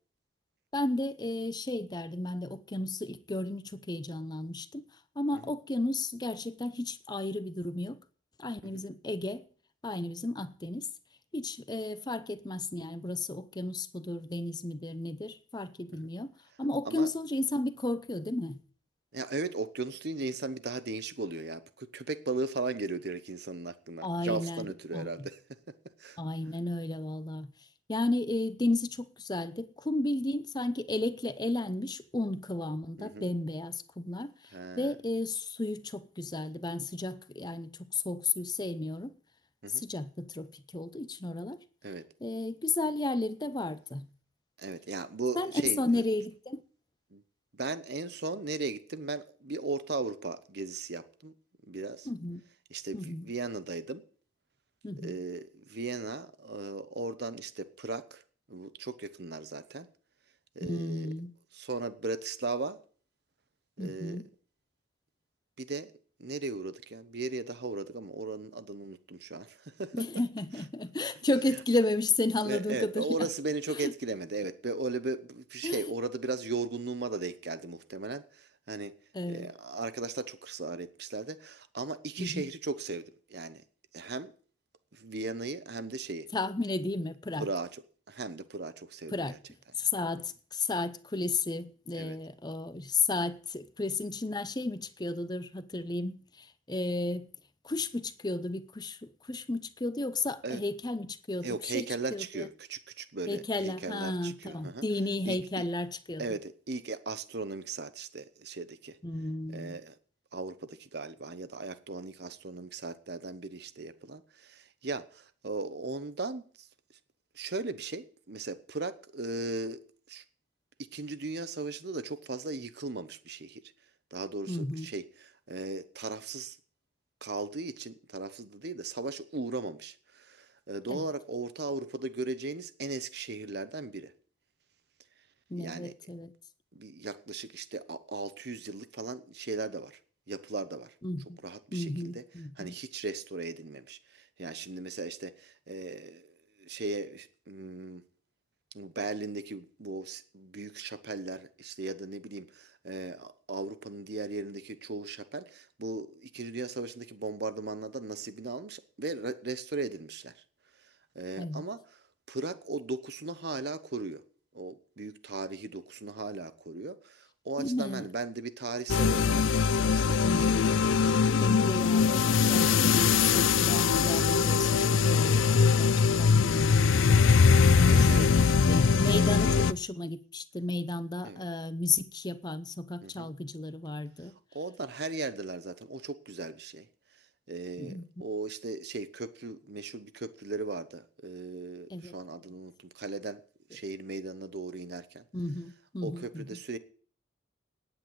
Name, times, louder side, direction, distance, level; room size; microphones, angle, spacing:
voice 1, 0.7-4.8 5.2-8.0 8.4-9.4 9.8-10.9 11.3-16.3 16.6-18.6 24.0-24.7 24.9-25.3 26.2-27.5 27.9-39.1 39.7-41.6 42.2-44.1 45.4-46.6 52.1-52.4 52.9-53.2 54.8-55.2 60.6-61.3 63.8-64.3 69.9-73.3 73.7-73.9 75.6-75.8 79.1-79.5 82.2-82.4 86.3-87.5 89.1-89.4 89.8-97.3 97.6-101.9 102.1-102.5 103.3-106.3 109.0-109.8 124.5-124.9 130.9-131.1 135.5-136.3 141.0-141.4 141.7-142.7 161.4-161.6 167.6-168.0 170.2-170.7 171.4-177.2 177.8-184.3 187.8-188.0 191.9-192.1 195.3-196.6, left 2 dB, 20° left, 0.7 m, -33 dB
voice 2, 19.1-25.4 26.0-26.2 33.0-33.3 34.5-35.0 39.6-39.8 41.8-42.0 44.6-46.0 47.1-47.2 47.5-51.3 51.7-52.1 52.7-54.0 55.0-58.2 58.5-59.9 60.6-61.1 61.5-62.8 63.8-64.2 65.6-65.9 66.2-70.0 72.4-78.9 79.3-83.6 83.9-84.3 84.9-86.3 87.4-87.8 88.1-89.4 92.0-92.2 100.4-100.6 101.4-104.8 105.3-105.6 106.2-109.0 109.5-109.9 110.3-116.7 117.3-120.2 120.8-123.7 124.1-126.6 127.2-134.1 135.6-135.9 136.7-140.0 140.3-140.9 141.4-142.2 142.6-148.0 148.7-160.4 161.1-161.8 162.3-164.2 164.5-169.5 169.8-170.5 174.2-174.4 177.8-178.7 179.1-179.2 181.2-181.5 183.0-183.3 184.2-186.9 187.5-193.4 193.7-195.2 196.0-196.8, right 3 dB, 55° right, 0.9 m, -37 dB
sound 1, 168.9-179.7, left 5 dB, 90° left, 0.5 m, -22 dB
9.8 x 8.9 x 9.0 m
head